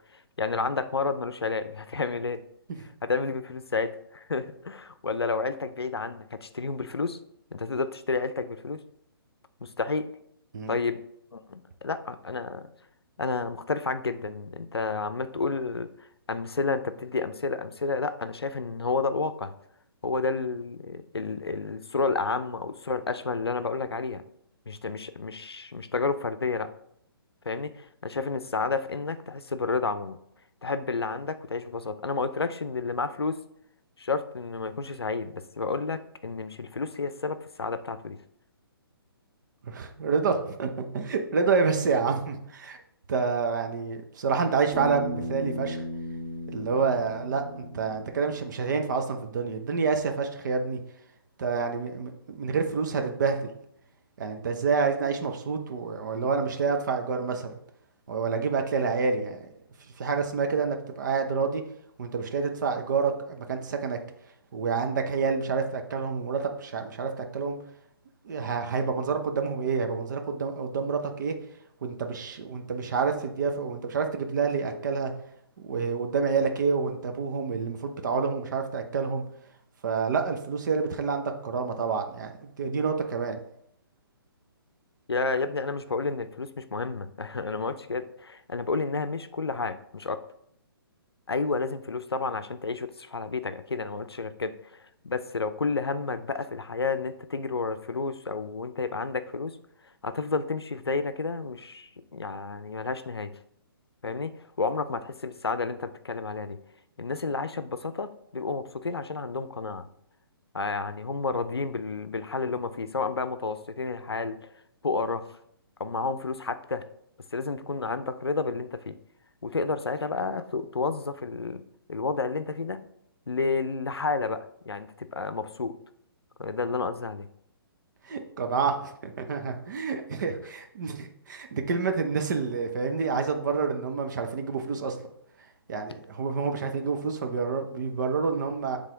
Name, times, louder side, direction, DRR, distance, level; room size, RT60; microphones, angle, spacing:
voice 1, 0.1-2.4 3.0-7.2 7.5-8.8 9.6-10.1 10.7-11.0 11.3-12.7 13.2-19.5 20.0-24.2 24.7-26.7 27.4-30.2 30.6-33.4 34.0-38.2 85.1-90.2 91.3-99.5 100.0-103.4 104.0-104.3 104.6-106.6 107.0-109.9 110.5-114.5 114.8-115.2 115.8-116.8 117.3-119.0 119.4-121.6 121.9-122.8 123.3-125.8 126.4-127.3, left 4 dB, 80° left, 12 dB, 0.5 m, -30 dB
voice 2, 39.6-42.8 43.1-45.8 46.5-50.8 51.4-53.5 54.2-57.6 58.1-59.4 60.0-61.6 62.0-64.0 64.5-67.6 68.2-71.4 71.8-75.1 75.6-79.2 79.8-83.4 128.0-135.0 135.7-138.8, right 5 dB, 50° right, 5 dB, 0.9 m, -28 dB
Bass guitar, 44.7-49.1, equal, 25° right, 1.8 m, -36 dB
7.3 x 3.5 x 3.8 m, 0.71 s
figure-of-eight pair, 130°, 13 cm